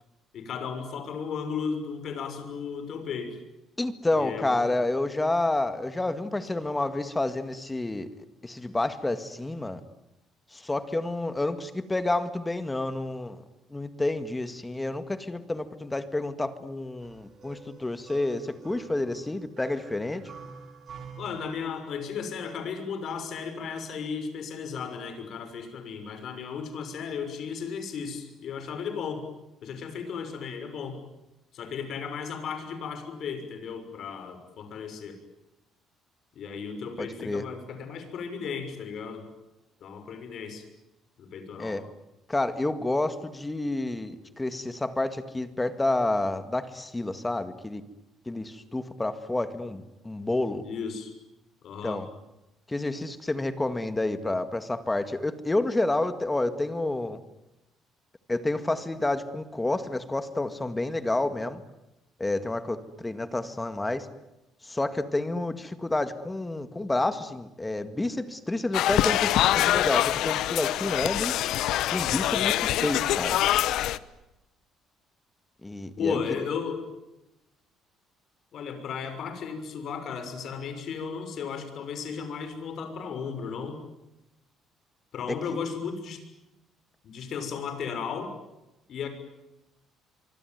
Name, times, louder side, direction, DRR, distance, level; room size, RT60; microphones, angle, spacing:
voice 1, 0.3-3.4 4.1-4.9 21.2-29.2 29.6-31.0 31.5-35.2 36.3-39.2 39.8-40.6 41.2-41.8 50.6-51.1 51.6-52.0 76.0-76.9 78.5-83.8 85.1-86.2 87.0-88.3 88.9-89.1, left 6 dB, 55° left, 8 dB, 6.3 m, -35 dB
voice 2, 3.8-8.1 8.4-9.8 10.5-13.4 13.7-20.3 37.0-37.4 41.6-41.8 42.3-47.8 48.3-50.6 51.8-52.1 52.7-57.2 58.3-61.6 62.2-64.1 64.6-71.3 71.9-72.5 72.8-73.4 75.6-76.2 85.3-85.4, left 2 dB, 10° left, 11 dB, 1.9 m, -29 dB
sound 1, 17.0-22.2, right 5 dB, 45° right, 5.0 m, -47 dB
sound 2, 68.7-74.0, left 13 dB, 70° left, 1.1 m, -25 dB
25.0 x 24.5 x 9.4 m, 0.95 s
cardioid pair, 140°, 0 cm